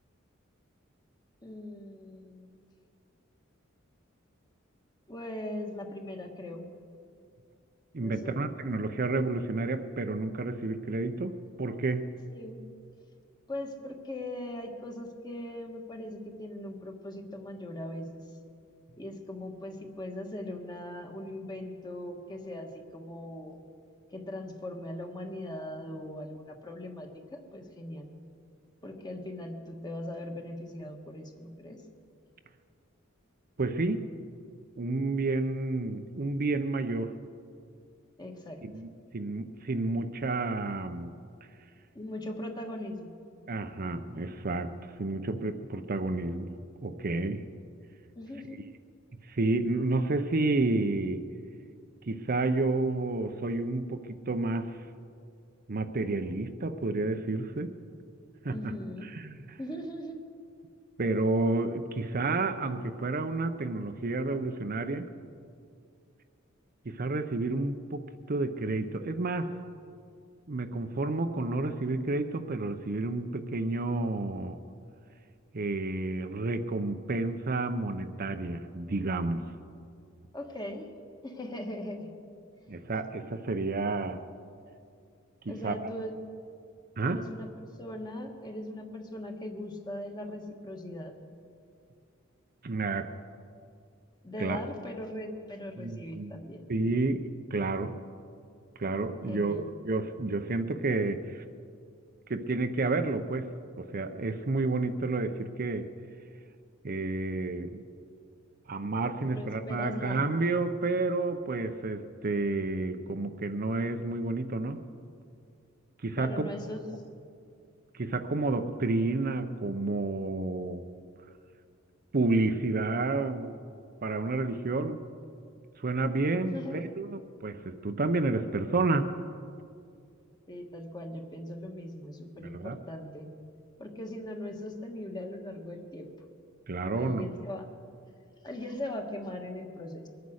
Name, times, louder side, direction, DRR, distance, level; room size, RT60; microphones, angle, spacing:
voice 1, 1.4-2.5 5.1-6.7 8.0-8.4 12.3-12.6 13.5-18.2 18.9-23.6 24.1-28.1 28.8-31.8 38.2-38.6 41.9-43.2 48.1-48.6 58.5-59.1 59.6-60.2 80.3-80.9 81.2-82.1 85.5-86.2 87.0-91.1 94.2-96.6 99.3-99.7 109.2-110.3 116.2-116.8 126.5-126.9 130.5-133.3 133.8-136.1 136.9-137.6 138.4-140.1, left 1 dB, 20° left, 3 dB, 1.5 m, -40 dB
voice 2, 7.9-12.2 33.6-34.0 34.8-37.1 38.6-41.1 43.5-44.7 45.0-46.5 46.8-47.4 49.3-51.2 52.1-54.8 55.7-57.7 58.4-58.5 59.1-59.6 61.0-65.1 66.8-69.5 70.5-74.6 75.5-79.4 82.7-84.2 85.4-85.7 87.0-87.2 92.6-93.1 94.4-94.6 95.8-96.4 96.7-97.2 97.5-97.9 98.8-101.4 102.3-103.5 103.8-105.9 106.8-107.8 108.7-114.8 116.0-116.5 117.9-120.8 122.1-123.5 124.0-125.0 125.8-129.1 132.4-132.8 136.7-137.2, right 2 dB, 45° right, 8 dB, 0.7 m, -30 dB
23.0 x 9.5 x 6.4 m, 2.3 s
head